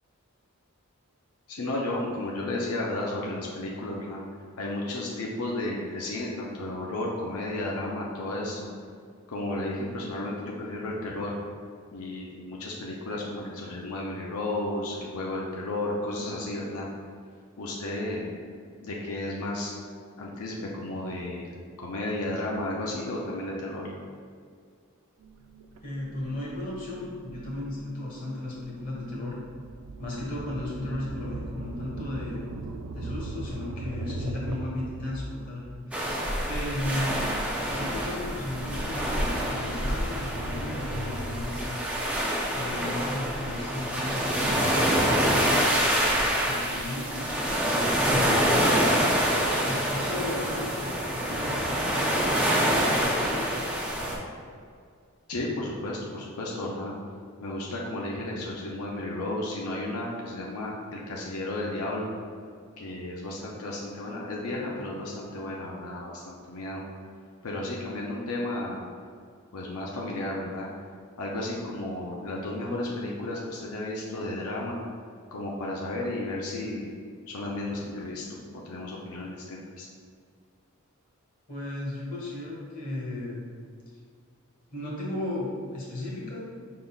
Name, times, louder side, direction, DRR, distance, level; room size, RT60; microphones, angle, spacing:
voice 1, 1.5-4.2 4.6-8.7 9.3-11.4 11.9-16.9 17.6-18.4 18.8-19.7 20.2-21.5 21.8-23.9 55.3-56.9 57.4-62.1 62.8-66.8 67.4-68.8 69.5-70.7 71.2-74.8 75.3-76.9 77.3-78.3 78.6-79.9, left 1 dB, 85° left, -3 dB, 0.5 m, -33 dB
sound 1, 25.2-35.9 36.3-41.4, right 2 dB, 75° right, 0.3 m, -40 dB
voice 2, 25.8-29.4 30.0-32.5 32.9-36.0 36.5-41.8 42.5-46.0 46.4-47.4 48.1-48.8 49.6-53.6 81.5-83.4 84.7-86.4, left 1 dB, 40° left, -5 dB, 1.2 m, -35 dB
sound 2, 35.9-54.2, equal, 5° right, 0.4 m, -26 dB
5.1 x 3.8 x 2.3 m, 2.2 s
head